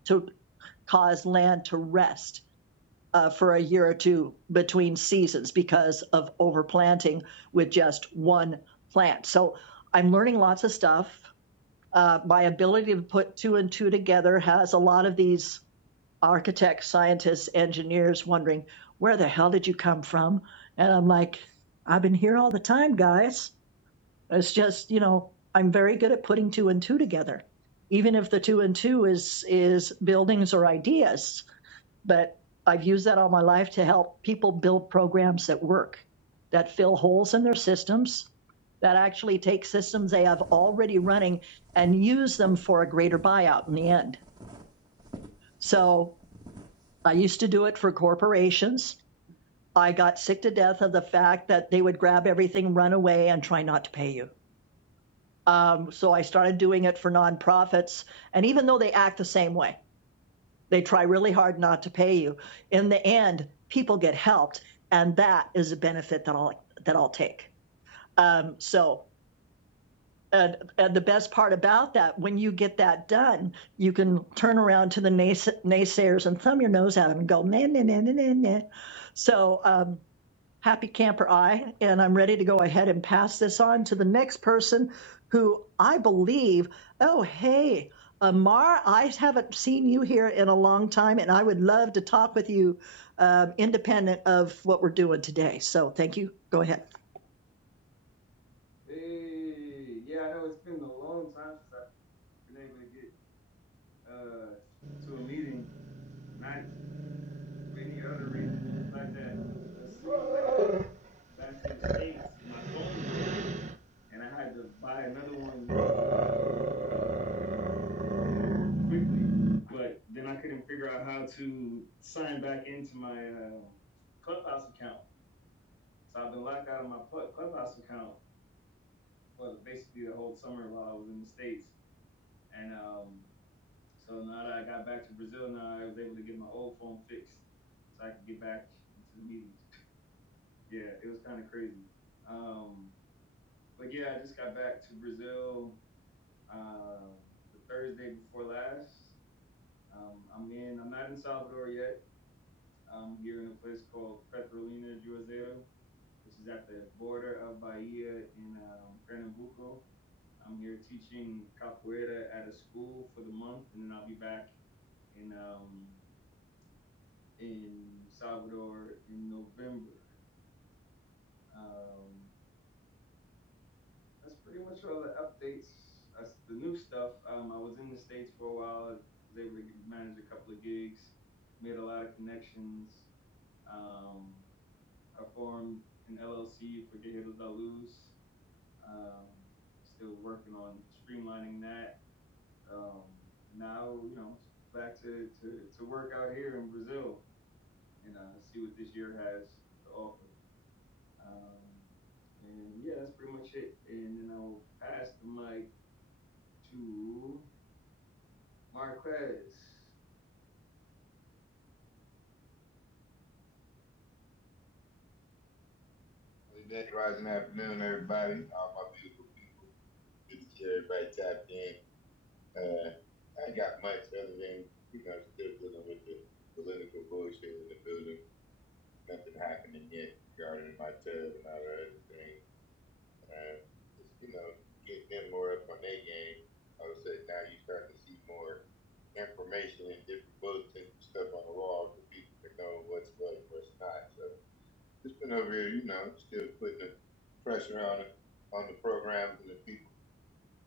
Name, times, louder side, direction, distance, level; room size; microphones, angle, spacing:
voice 1, 0.9-2.3 3.1-8.6 8.9-9.7 9.9-11.1 11.9-15.6 16.2-18.6 19.0-20.4 20.8-21.4 21.9-23.5 24.3-25.2 25.5-27.4 27.9-31.4 32.0-32.3 32.7-35.9 36.5-38.2 38.8-44.2 45.6-46.1 47.0-48.9 49.7-54.3 55.5-59.7 60.7-64.5 64.9-66.5 66.9-67.3 67.9-69.0 70.3-80.0 80.6-87.8 88.2-96.8, right 5 dB, 65° right, 0.5 m, -23 dB
sound 1, 39.9-47.5, right 1 dB, 25° right, 1.8 m, -48 dB
voice 2, 98.8-101.8 102.5-103.1 104.0-104.6 105.0-105.7 106.3-106.7 107.7-109.4 109.7-110.9 111.3-113.4 114.1-115.7 116.8-117.4 118.2-119.3 119.7-123.7 124.2-125.0 126.1-128.2 129.4-131.6 132.5-133.2 134.1-137.3 138.0-138.6 139.1-139.5 140.7-141.9 142.2-142.9 143.8-145.7 146.5-147.4 147.7-149.1 149.9-152.0 152.9-155.6 156.3-159.8 160.4-164.4 165.1-165.9 167.4-170.0 171.5-172.3 174.2-181.1 181.6-183.0 183.7-184.4 185.1-185.8 186.1-188.1 188.8-189.4 190.0-191.9 192.6-194.4 194.7-197.2 198.0-199.6 199.8-200.3 201.2-201.9 202.4-205.6 206.7-207.5 208.7-209.9, equal, 75° left, 6.6 m, -43 dB
Growling, 104.8-111.0 111.4-113.8 115.2-119.6, right 2 dB, 40° right, 0.8 m, -32 dB
voice 3, 216.5-219.1 219.4-219.5 220.3-221.7 222.5-222.9 223.4-224.6 224.9-226.2 226.6-228.2 229.1-230.1 230.4-232.4 233.3-233.6 234.2-234.5 234.9-236.4 236.8-238.6 239.1-240.8 241.1-242.2 242.6-244.3 245.2-246.9 247.5-248.1 248.5-249.9, left 2 dB, 30° left, 1.2 m, -40 dB
14.5 x 7.9 x 2.5 m
head